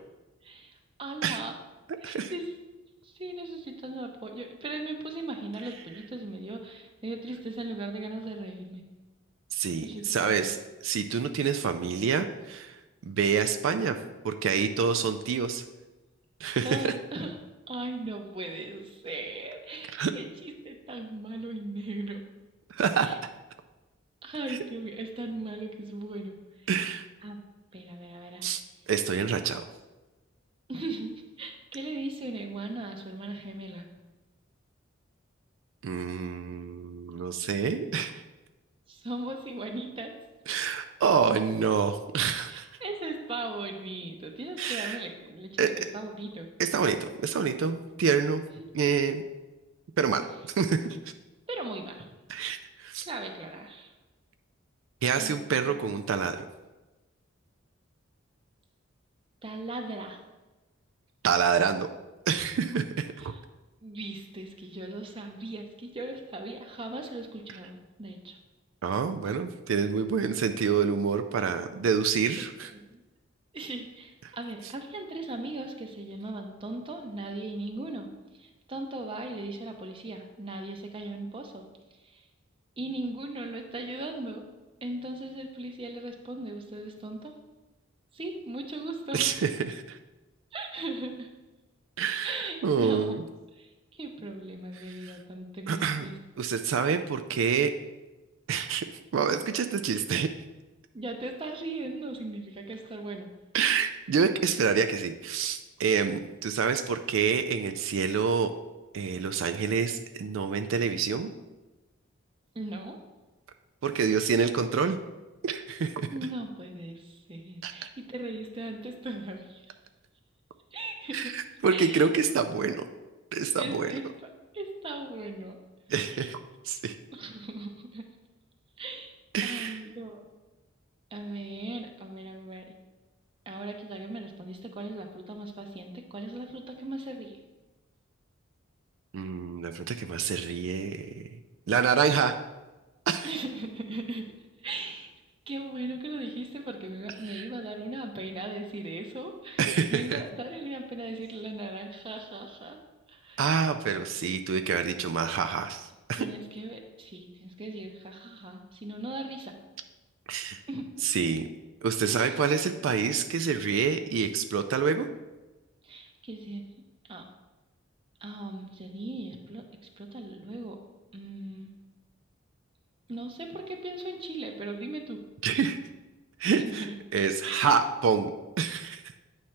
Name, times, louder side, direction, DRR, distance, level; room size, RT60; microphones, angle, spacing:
voice 1, 0.4-1.5 2.0-2.5 3.0-8.8 9.8-10.3 16.6-17.4 17.7-22.2 23.0-23.2 24.2-26.3 27.2-27.4 27.7-28.4 30.7-33.9 38.9-40.1 42.5-46.5 48.6-48.7 51.5-52.1 53.1-53.9 55.2-55.8 59.4-60.2 63.2-63.4 63.8-68.4 72.7-73.0 73.5-78.1 78.3-81.7 82.0-82.3 82.8-84.4 84.8-87.3 88.1-89.3 90.5-91.3 92.2-93.2 93.5-96.1 100.9-103.3 112.5-113.0 116.1-119.8 120.7-121.4 121.7-122.1 123.6-124.0 124.5-125.6 127.1-128.0 128.8-129.1 129.4-130.3 131.1-132.7 133.5-137.4 143.2-144.3 144.6-145.1 145.5-149.6 149.9-152.8 153.1-153.4 156.1-159.5 160.7-161.3 162.0-162.4 165.8-166.7 167.0-167.3 168.2-169.6 170.0-170.8 171.1-171.7 173.1-175.2 176.7-176.9 177.4-177.7, right 2 dB, 25° right, 3 dB, 0.7 m, -38 dB
voice 2, 9.5-10.6 10.8-12.8 13.0-14.0 14.2-15.6 16.4-16.9 19.9-20.1 22.7-23.2 24.5-24.6 26.7-27.0 28.4-28.6 28.9-29.7 35.8-38.2 40.5-42.7 44.6-45.0 45.6-45.7 46.6-48.4 48.7-49.2 50.0-50.9 52.3-53.1 55.0-56.4 61.2-61.9 62.3-63.3 68.8-72.7 89.1-90.0 92.0-93.2 94.8-95.2 95.7-96.1 96.4-97.7 98.5-98.9 99.1-100.3 103.5-108.5 108.9-111.3 113.8-115.0 115.4-116.1 117.6-117.7 121.1-122.8 123.3-123.9 125.9-126.4 126.6-127.0 129.3-129.8 139.1-141.3 141.7-142.4 143.1-143.3 147.2-147.5 149.6-150.2 153.4-156.3 160.3-160.6 161.0-161.4 161.8-165.1 175.4-175.8 176.4-178.3 178.6-179.0, right 6 dB, 75° right, 8 dB, 0.4 m, -27 dB
8.5 x 3.2 x 5.7 m, 1.1 s
head